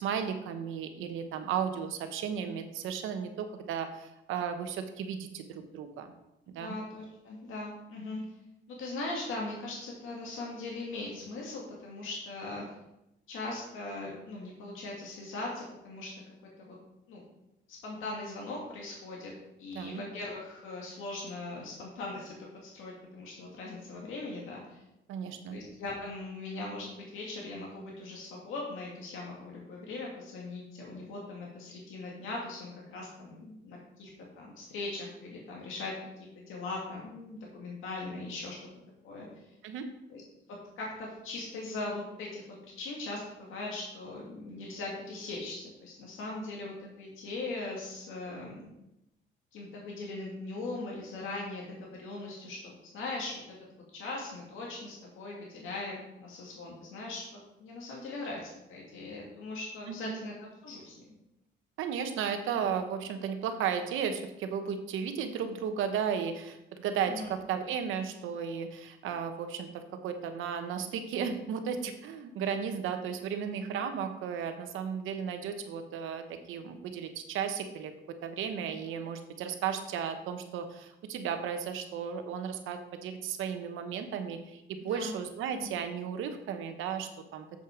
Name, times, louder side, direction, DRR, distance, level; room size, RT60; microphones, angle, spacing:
voice 1, 0.0-6.1 6.5-6.8 19.7-20.0 25.1-25.6 39.6-39.9 59.9-60.2 61.8-77.9 78.2-87.5, right 7 dB, 90° right, 7 dB, 1.0 m, -34 dB
voice 2, 6.6-8.2 8.7-12.7 13.3-16.1 16.6-16.8 17.1-17.2 17.7-19.3 19.6-22.4 22.6-24.8 25.5-34.1 34.4-35.9 36.4-38.6 39.0-39.3 40.1-40.2 40.8-42.4 42.8-48.6 49.5-53.4 53.9-57.2 57.6-60.3 60.6-61.0 67.1-67.3 84.8-85.2 85.5-85.7, left 2 dB, 85° left, -2 dB, 2.1 m, -40 dB
7.8 x 5.6 x 5.1 m, 0.88 s
cardioid pair, 90°, 20 cm